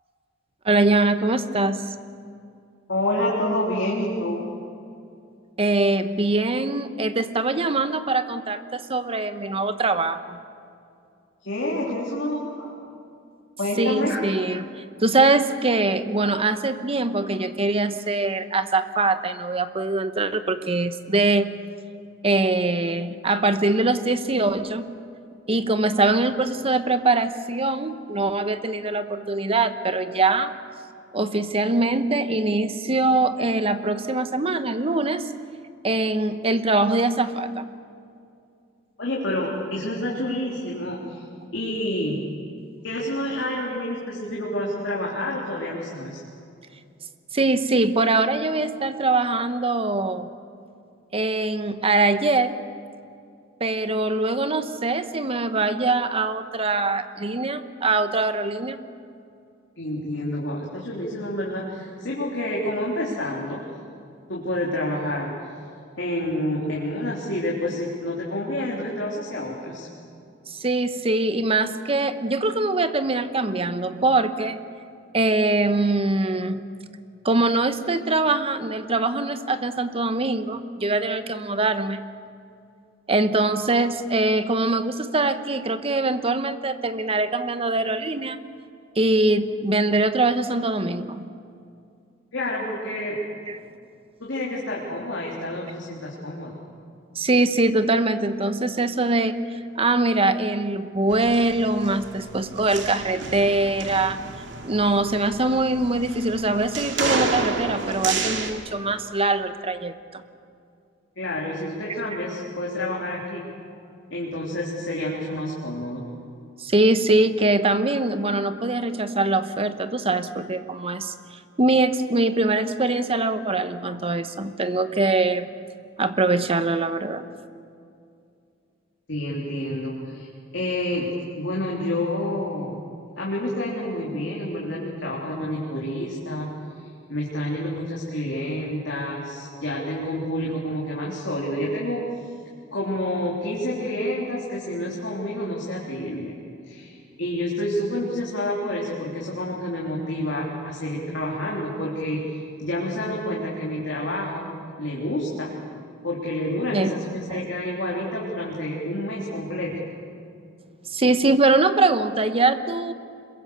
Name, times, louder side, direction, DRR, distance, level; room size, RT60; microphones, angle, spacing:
voice 1, 0.6-1.8 5.6-10.4 13.8-21.5 22.2-24.9 25.5-30.5 31.1-35.3 35.8-37.6 47.3-50.3 51.1-52.5 53.6-58.8 70.5-74.6 75.1-76.6 77.2-82.0 83.1-88.4 89.0-91.3 93.5-93.6 97.1-99.4 99.8-104.2 104.6-110.2 116.6-125.5 126.0-127.3 156.7-156.9 157.3-157.4 160.9-162.9, right 2 dB, 30° right, 11 dB, 1.0 m, -23 dB
voice 2, 2.9-4.5 11.4-12.7 13.6-14.2 39.0-41.2 41.5-42.3 42.8-46.2 59.8-63.6 64.3-65.3 66.0-69.9 92.3-93.2 94.2-96.6 111.2-113.4 114.1-116.0 129.1-130.3 130.5-132.8 133.2-136.5 136.8-142.0 142.7-146.3 146.6-154.5 154.8-155.5 156.0-159.9, left 1 dB, 70° left, -4 dB, 3.4 m, -28 dB
sound 1, 101.1-108.5, right 4 dB, 70° right, 2.3 m, -30 dB
26.5 x 22.5 x 6.9 m, 2.5 s
head